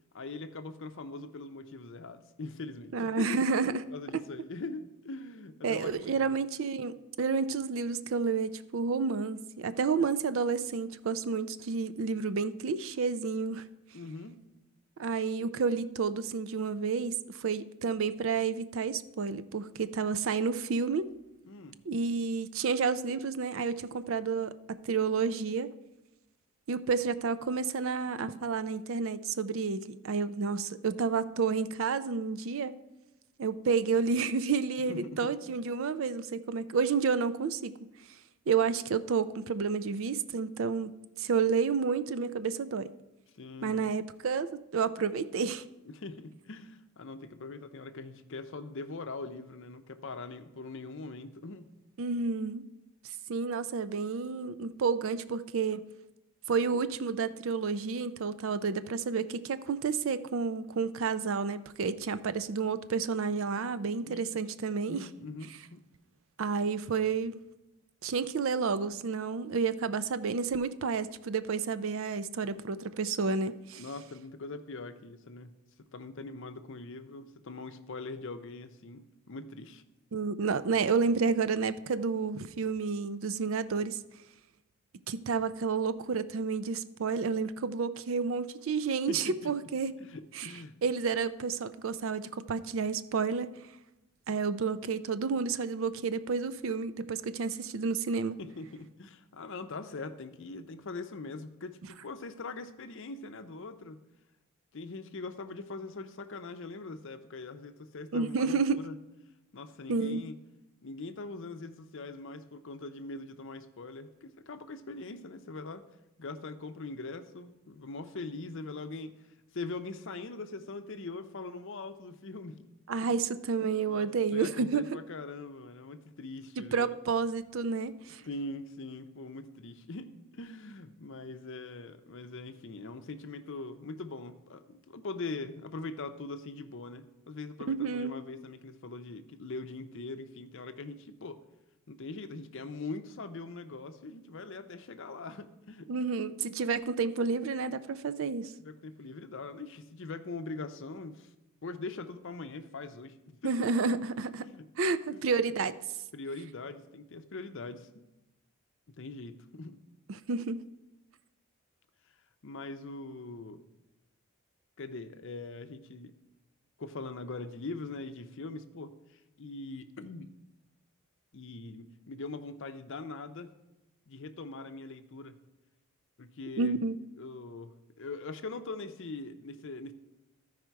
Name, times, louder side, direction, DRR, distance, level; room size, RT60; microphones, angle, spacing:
voice 1, 0.1-3.4 3.9-6.4 13.9-14.4 21.4-21.8 34.9-35.4 43.3-43.9 45.9-51.7 64.0-64.4 64.9-65.8 73.7-75.5 75.9-79.8 89.1-89.7 90.0-90.7 98.4-104.0 104.7-109.0 109.5-110.4 110.8-115.8 116.2-119.1 119.5-122.7 123.0-123.1 123.9-127.0 128.2-141.4 141.9-145.9 148.6-151.3 151.6-153.5 154.4-154.6 155.1-155.2 156.1-158.0 159.0-159.8 162.4-163.6 164.8-166.1 166.8-170.3 171.3-173.5 174.1-175.4 176.2-176.8 177.2-179.9, left 3 dB, 55° left, 10 dB, 0.6 m, -42 dB
voice 2, 2.9-3.8 5.6-13.7 15.0-21.1 21.9-25.7 26.7-32.7 33.4-37.7 38.5-40.9 41.2-42.9 43.6-45.6 52.0-52.7 53.3-55.8 56.5-65.0 66.4-67.4 68.0-73.8 80.1-84.0 85.1-89.9 90.3-90.5 90.8-93.5 94.3-98.4 108.1-108.8 109.9-110.2 122.9-124.9 126.7-128.2 137.7-138.2 145.9-148.5 153.4-154.5 154.8-155.8 160.1-160.6 176.6-177.0, right 5 dB, 60° right, 14 dB, 0.4 m, -30 dB
13.5 x 4.9 x 4.6 m, 0.96 s
head